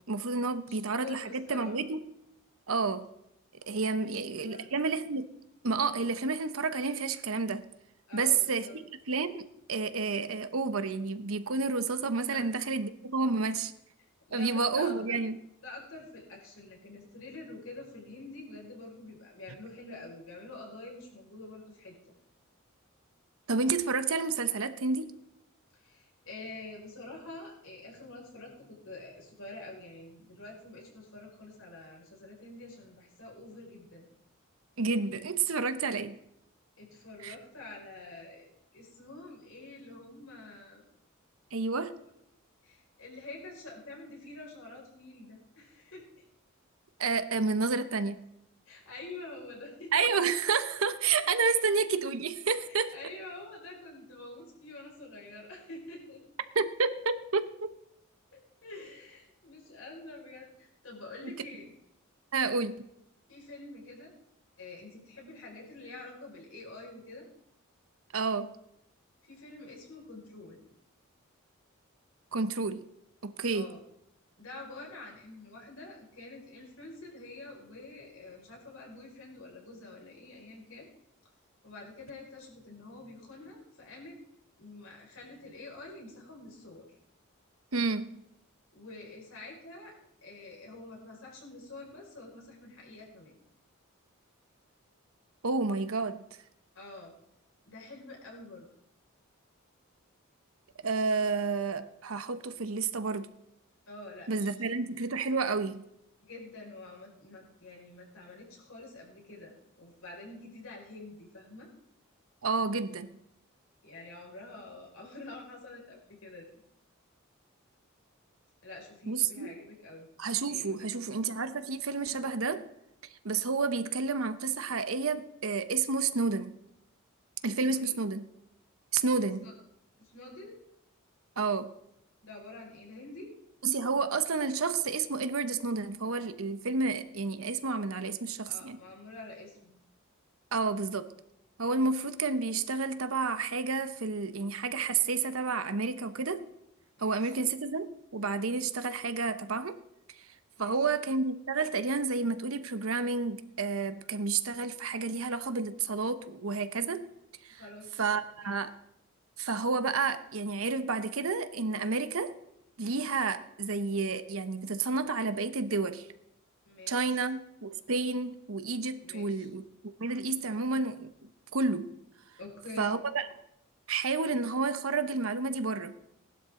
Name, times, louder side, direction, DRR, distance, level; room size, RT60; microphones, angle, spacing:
voice 1, 0.1-2.0 2.7-3.1 3.7-5.3 5.6-7.6 8.1-13.7 14.3-15.3 23.5-25.1 34.8-36.2 37.2-37.3 41.5-41.9 47.0-48.2 49.9-52.9 56.5-57.7 61.2-61.3 62.3-62.9 68.1-68.5 72.3-72.8 73.2-73.7 87.7-88.2 95.4-96.2 100.8-103.3 104.3-105.9 112.4-113.1 119.1-119.5 120.2-122.6 123.2-126.5 127.4-128.2 128.9-129.5 131.4-131.7 133.6-138.8 140.5-141.1 141.6-146.4 147.0-149.8 150.1-150.2 150.6-157.0 157.4-157.6 158.0-158.7 159.4-162.3 162.8-166.1 166.9-169.6 170.0-171.9 172.8-173.3 173.9-176.0, right 4 dB, 75° right, 11 dB, 0.9 m, -30 dB
voice 2, 1.0-1.8 4.0-4.8 8.1-8.7 12.3-12.4 13.3-13.6 14.0-15.3 15.6-22.1 25.7-34.1 36.8-40.8 42.6-46.2 48.7-49.9 51.5-51.6 52.7-56.2 58.6-61.7 63.3-64.1 64.6-67.3 69.2-70.6 73.5-73.8 74.4-80.9 81.6-84.2 84.6-86.9 88.7-89.9 90.2-93.4 96.8-97.1 97.7-98.7 103.9-104.5 106.2-111.7 113.8-116.5 118.6-120.1 120.5-120.9 127.5-127.9 129.4-129.5 130.0-130.6 132.2-133.3 138.4-139.8 147.0-147.5 150.6-151.0 157.5-158.6 166.7-167.3 169.0-169.5 172.4-172.9, left 2 dB, 75° left, -1 dB, 5.5 m, -47 dB
19.0 x 12.0 x 3.8 m, 0.79 s
head